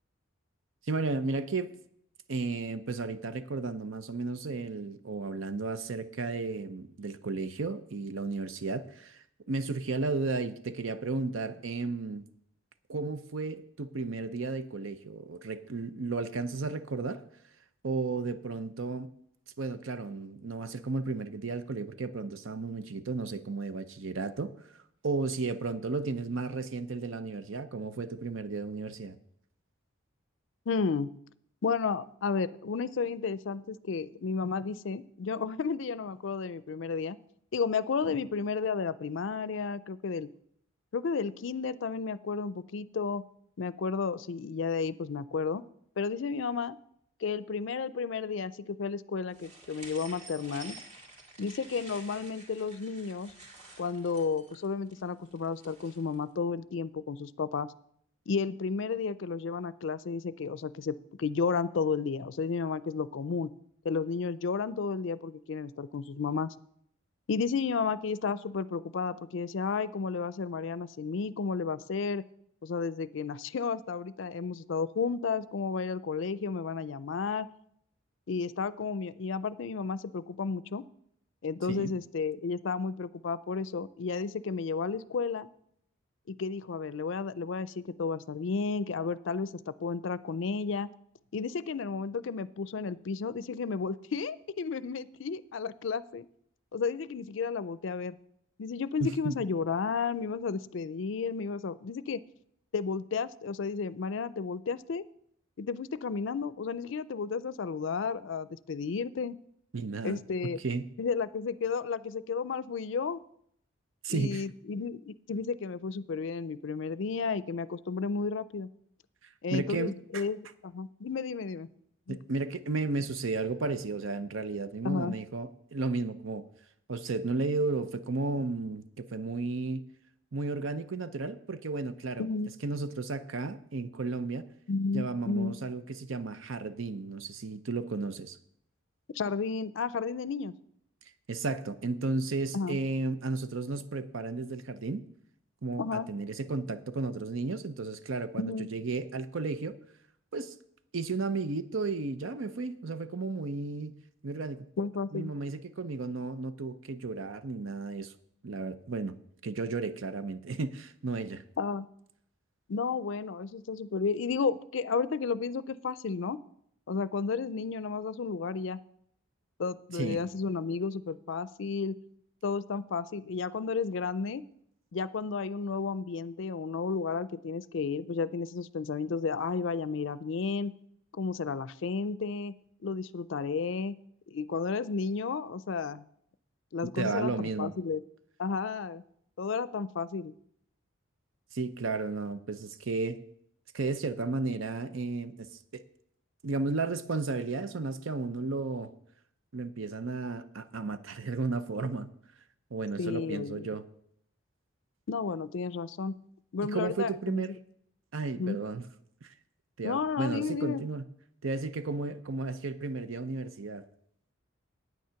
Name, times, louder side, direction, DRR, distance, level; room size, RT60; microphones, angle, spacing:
voice 1, 0.9-1.8 2.3-9.2 9.5-12.2 12.9-17.2 17.8-19.1 19.6-24.5 25.0-29.2 38.1-38.2 81.7-81.9 99.0-99.4 109.7-110.2 110.6-110.8 114.0-114.4 119.5-120.2 122.1-126.4 126.9-129.8 130.3-132.3 132.6-134.5 134.9-138.4 141.3-145.0 145.6-149.7 150.3-150.5 150.9-153.9 154.2-154.7 155.1-158.1 158.4-159.1 159.4-161.4 169.9-170.2 187.0-187.7 191.5-193.2 193.7-195.5 195.7-195.8 196.4-198.9 199.5-202.1 202.7-203.8 206.7-207.5 208.1-208.9 209.2-209.3 209.8-211.0 211.4-213.8, right 3 dB, 75° right, 13 dB, 0.7 m, -33 dB
voice 2, 30.7-31.1 31.6-37.2 37.5-40.3 40.9-43.2 43.6-45.6 46.0-46.8 47.2-50.8 51.4-53.3 53.8-57.7 58.3-63.5 63.8-66.5 67.3-72.2 72.6-77.5 78.3-80.8 81.4-85.5 86.3-90.9 91.3-96.3 96.7-98.2 98.6-102.2 102.7-105.1 105.6-109.4 110.0-110.6 111.0-113.2 114.1-118.7 119.4-121.7 122.1-122.2 124.8-125.1 132.2-132.5 134.7-135.5 139.1-140.5 142.5-142.8 145.8-146.1 148.4-148.7 154.8-155.3 161.6-161.9 162.7-166.4 166.9-168.8 169.6-172.0 172.4-174.4 174.9-180.7 181.1-182.5 182.8-183.9 184.3-186.0 186.7-188.0 188.4-189.0 189.4-190.3 203.0-203.7 205.1-206.2 206.5-207.4 208.4-208.6 209.8-210.8, left 5 dB, 65° left, 17 dB, 0.4 m, -32 dB
sound 1, 49.3-56.2, right 2 dB, 35° right, 2.1 m, -50 dB
9.4 x 9.2 x 5.7 m, 0.69 s
head